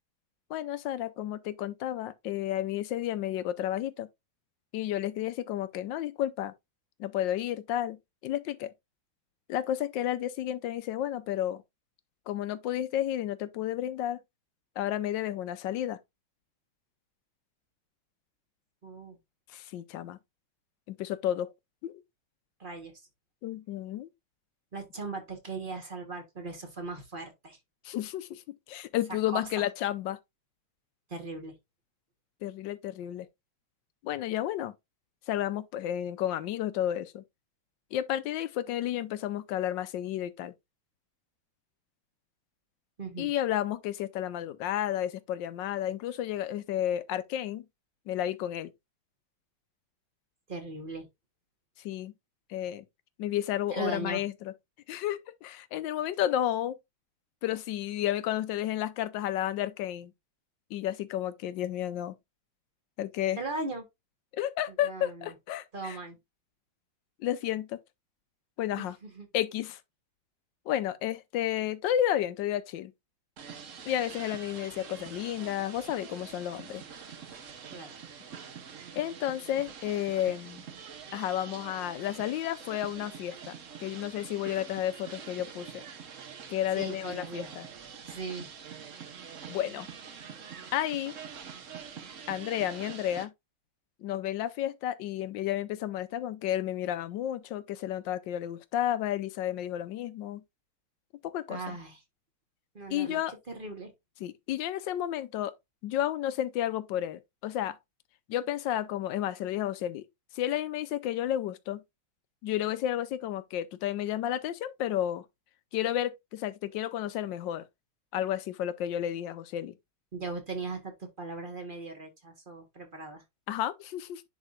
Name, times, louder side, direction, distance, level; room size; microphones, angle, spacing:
voice 1, 0.5-4.1 4.7-6.5 7.0-8.0 8.2-8.7 9.5-11.6 12.3-14.2 14.8-16.0 19.5-20.2 20.9-21.5 21.8-21.9 23.4-24.1 27.8-30.2 32.4-33.3 34.0-34.7 35.3-37.2 37.9-40.5 43.2-47.6 48.1-48.7 51.8-52.1 52.5-52.8 53.2-54.5 54.9-56.7 57.4-60.1 60.7-62.1 63.0-63.4 64.3-66.0 67.2-67.8 68.6-69.0 69.3-69.8 70.7-72.9 73.8-76.8 78.9-80.6 81.1-85.8 86.5-87.7 89.5-89.9 90.7-91.2 92.3-93.3 94.0-100.4 101.2-101.8 102.9-103.3 104.2-105.5 105.8-107.8 108.3-110.0 110.3-111.8 112.4-115.2 115.7-117.7 118.1-119.7 123.5-124.2, left 12 dB, 70° left, 1.2 m, -32 dB
voice 2, 18.8-19.2 22.6-23.1 24.7-27.6 29.3-29.7 31.1-31.6 43.0-43.3 50.5-51.1 53.7-54.2 63.4-63.9 64.8-65.3 65.7-66.2 68.8-69.3 77.7-78.0 86.8-87.5 88.0-88.5 101.5-102.0 102.7-103.9 120.1-123.2, right 3 dB, 30° right, 1.2 m, -39 dB
sound 1, 73.4-93.3, right 7 dB, 55° right, 0.9 m, -45 dB
10.5 x 3.6 x 2.5 m
omnidirectional pair, 2.3 m